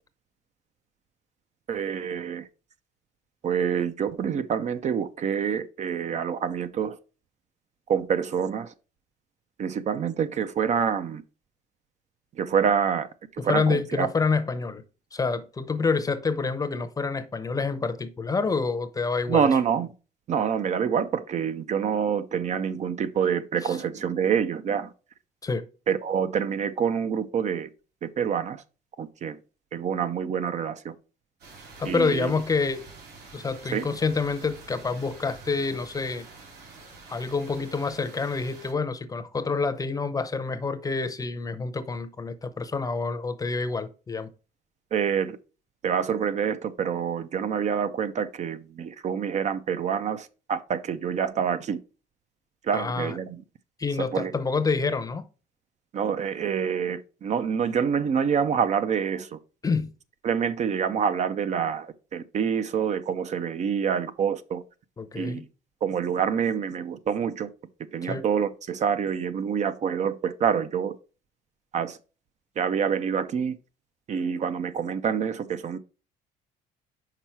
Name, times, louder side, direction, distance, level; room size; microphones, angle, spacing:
voice 1, 1.7-2.5 3.4-7.0 7.9-8.7 9.6-11.2 12.4-14.1 19.3-19.9 20.3-24.9 25.9-27.7 28.0-28.6 29.0-29.4 29.7-31.0 31.8-32.3 33.7-33.9 44.9-45.4 45.8-51.8 52.6-53.4 54.0-54.3 55.9-59.4 60.2-64.6 65.2-65.4 65.8-67.5 67.9-71.0 71.7-72.0 72.6-73.6 74.1-75.8, right 7 dB, 45° right, 0.5 m, -27 dB
voice 2, 13.4-14.8 15.1-19.5 23.6-23.8 25.4-25.7 31.8-32.8 33.3-36.3 37.1-44.3 52.7-53.2 53.8-55.2 59.6-59.9 65.0-65.4 68.0-68.2, left 4 dB, 20° left, 0.7 m, -27 dB
sound 1, 31.4-38.7, right 3 dB, 75° right, 2.7 m, -47 dB
5.8 x 4.5 x 4.5 m
cardioid pair, 110°, 17 cm